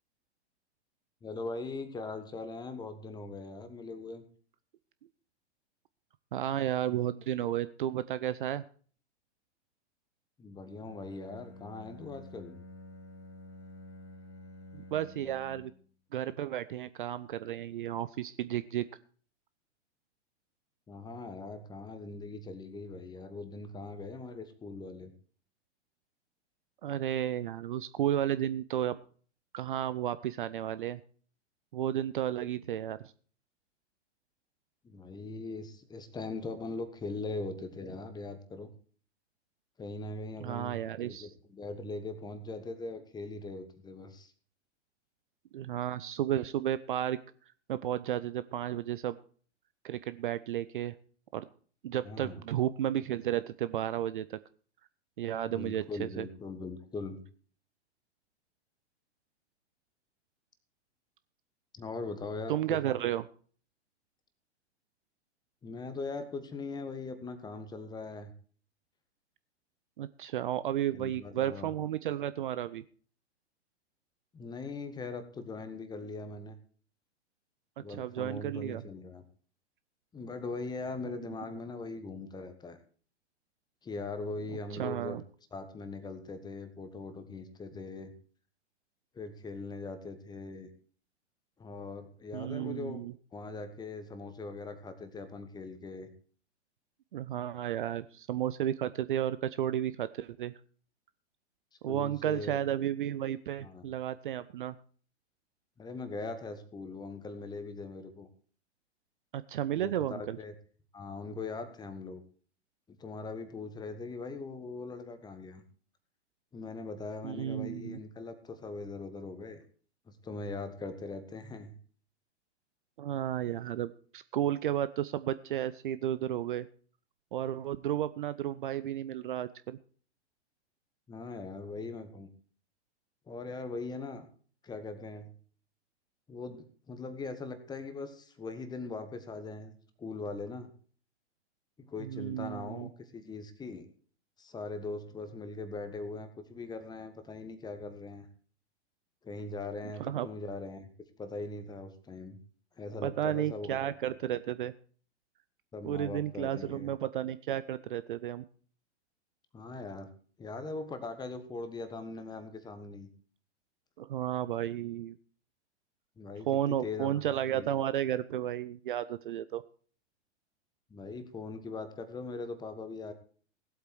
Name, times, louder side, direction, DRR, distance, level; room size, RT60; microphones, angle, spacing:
voice 1, 1.2-4.2 10.4-12.6 20.9-25.1 34.8-38.7 39.8-44.3 52.0-52.4 55.5-57.2 61.7-62.8 65.6-68.3 70.9-71.7 74.3-76.5 77.8-79.2 80.1-82.8 83.8-85.2 85.5-88.1 89.1-90.7 91.6-93.0 93.3-96.1 101.9-102.6 103.6-103.9 105.8-108.3 109.8-110.5 110.9-112.2 112.9-115.6 116.5-119.6 120.1-121.7 131.1-132.3 133.3-134.3 134.6-135.3 136.3-140.7 141.8-143.9 144.4-148.3 149.2-150.9 151.2-152.4 152.8-153.9 155.7-156.9 159.5-160.1 160.4-163.1 166.2-167.1 167.5-167.7 170.9-173.1, left 3 dB, 10° left, 9 dB, 1.4 m, -41 dB
voice 2, 6.3-8.6 14.7-15.7 16.1-18.9 26.8-29.0 29.5-31.0 31.7-33.0 40.4-41.3 45.5-47.2 47.7-49.2 49.8-50.9 51.3-51.5 51.8-54.4 55.2-56.3 62.5-63.3 70.0-72.8 77.9-78.8 81.0-81.2 84.7-85.2 92.3-93.1 97.1-100.5 101.8-104.8 109.3-110.4 117.2-118.0 123.0-126.7 127.3-129.8 142.0-142.9 150.0-150.3 153.0-154.7 155.8-158.4 164.0-165.2 166.5-169.6, right 11 dB, 50° right, 15 dB, 0.6 m, -33 dB
Bowed string instrument, 10.8-15.9, left 1 dB, 65° left, 1.9 m, -50 dB
17.0 x 8.2 x 4.7 m, 0.43 s
figure-of-eight pair, 105°, 35 cm